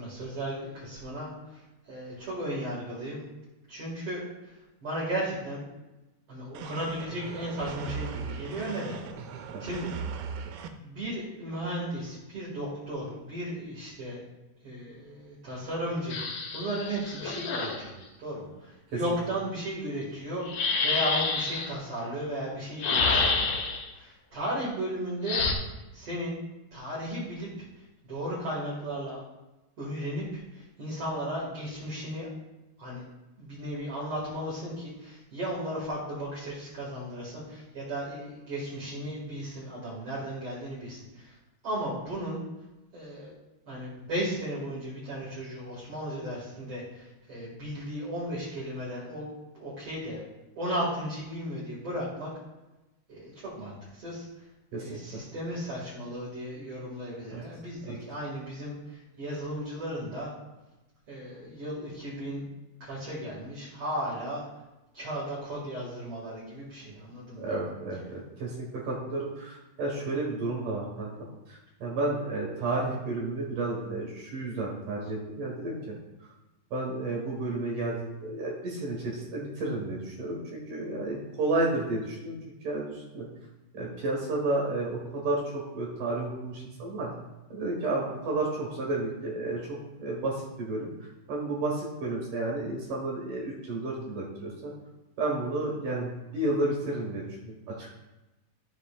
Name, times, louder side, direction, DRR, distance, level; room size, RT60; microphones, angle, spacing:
voice 1, 0.0-3.2 3.7-5.6 6.3-9.0 9.3-9.9 10.8-14.2 14.6-16.2 16.5-23.5 23.9-25.4 25.9-26.4 26.7-29.2 29.8-32.3 32.8-33.0 33.4-41.4 41.6-42.4 42.9-43.3 43.7-49.3 49.5-50.2 50.6-52.3 53.1-54.4 54.8-60.3 61.1-62.4 62.8-64.4 64.9-67.5, right 1 dB, 45° right, -7 dB, 2.6 m, -35 dB
sound 1, 6.5-10.7, right 5 dB, 85° right, 2.4 m, -38 dB
sound 2, 16.1-17.8 20.4-21.7 22.8-23.9 25.3-25.5, left 4 dB, 75° left, 3.1 m, -28 dB
voice 2, 54.7-55.2 57.3-57.4 57.8-58.0 67.3-76.0 76.7-82.3 82.6-83.3 83.7-87.1 87.5-94.7 95.2-98.0, right 2 dB, 60° right, -3 dB, 2.9 m, -32 dB
12.5 x 6.8 x 2.5 m, 1.0 s
omnidirectional pair, 4.5 m